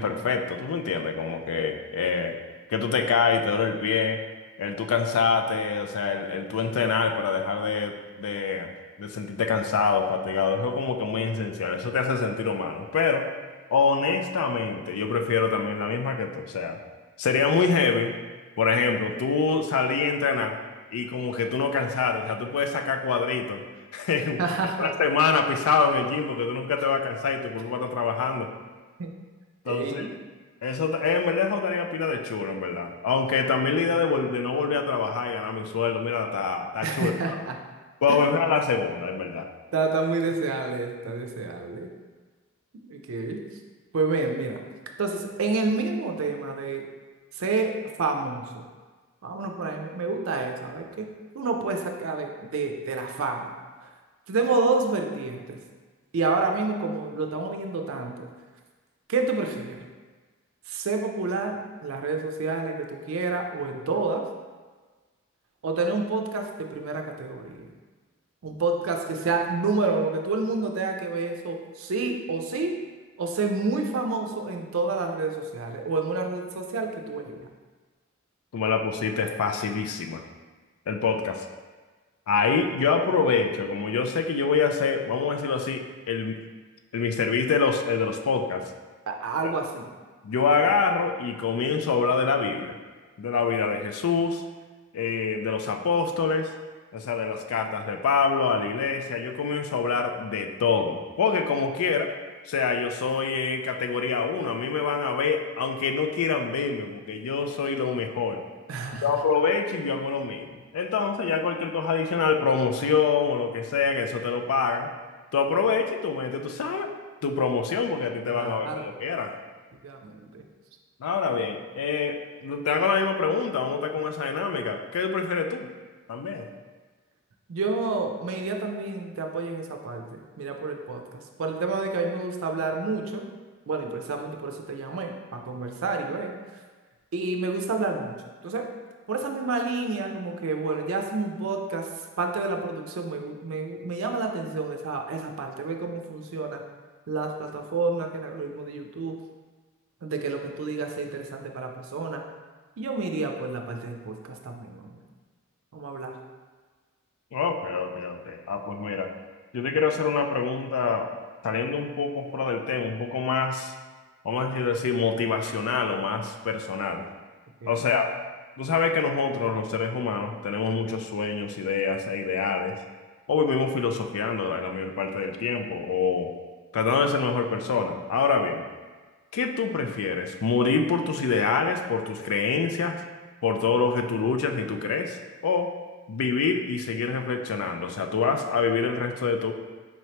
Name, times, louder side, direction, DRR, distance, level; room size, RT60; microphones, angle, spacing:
voice 1, 0.0-2.4 2.7-4.2 4.6-8.7 9.0-13.3 13.7-16.8 17.2-18.1 18.6-20.6 20.9-23.6 23.9-24.4 24.8-28.5 29.7-30.1 30.6-37.1 38.0-39.5 78.5-80.2 80.9-81.4 82.3-86.4 86.9-88.6 89.4-89.5 90.2-92.8 93.2-94.4 94.9-96.5 96.9-102.1 102.5-108.4 109.0-114.9 115.3-116.9 117.2-119.3 121.0-125.7 126.1-126.5 157.3-159.1 159.5-161.1 161.4-163.7 164.2-167.0 167.7-168.1 168.6-172.8 173.3-176.3 176.7-178.6 179.3-183.0 183.4-185.2 185.4-185.7 186.1-189.5, left 5 dB, 85° left, 6 dB, 0.4 m, -25 dB
voice 2, 24.4-24.9 29.0-29.1 29.7-30.1 36.8-37.6 38.1-38.2 39.7-41.9 42.8-43.4 43.9-44.6 45.0-46.9 47.4-48.6 49.2-53.5 54.3-55.6 56.1-58.3 59.1-59.8 60.7-64.3 65.6-67.7 68.4-72.7 73.2-77.4 89.1-89.9 108.7-109.2 118.3-118.9 119.8-120.4 127.5-131.0 131.4-133.3 133.7-136.3 137.1-138.2 138.4-138.7 139.1-141.9 142.2-146.6 147.1-149.2 150.0-152.2 152.8-155.0 155.7-156.2 167.6-167.8, right 3 dB, 70° right, 4 dB, 0.4 m, -29 dB
4.4 x 3.1 x 2.8 m, 1.4 s
head